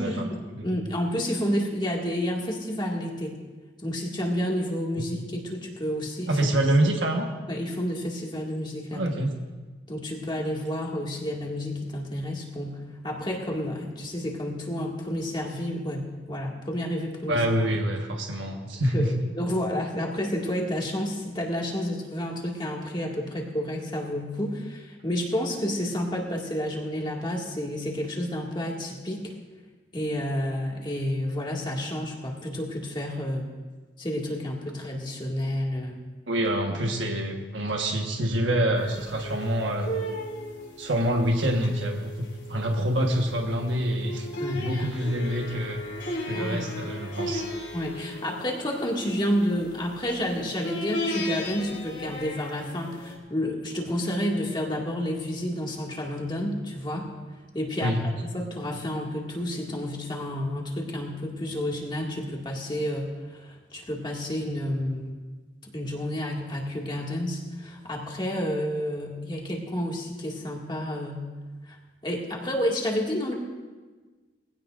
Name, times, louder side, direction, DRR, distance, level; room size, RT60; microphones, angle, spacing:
voice 1, 0.0-3.4 3.8-6.3 7.5-9.1 9.9-17.4 18.9-29.4 29.9-33.5 34.0-36.0 44.4-44.9 46.3-46.6 47.7-57.1 57.5-65.2 65.6-71.3 71.7-71.8 72.0-73.3, equal, 25° left, -1 dB, 2.1 m, -30 dB
voice 2, 6.3-7.3 8.9-9.3 17.3-19.1 36.3-39.9 40.8-44.3 44.5-45.8 46.3-47.4 57.8-58.0, right 1 dB, 85° right, 1 dB, 1.4 m, -26 dB
sound 1, 38.8-53.2, left 1 dB, 70° left, 3.2 m, -36 dB
21.5 x 16.5 x 2.6 m, 1.3 s
head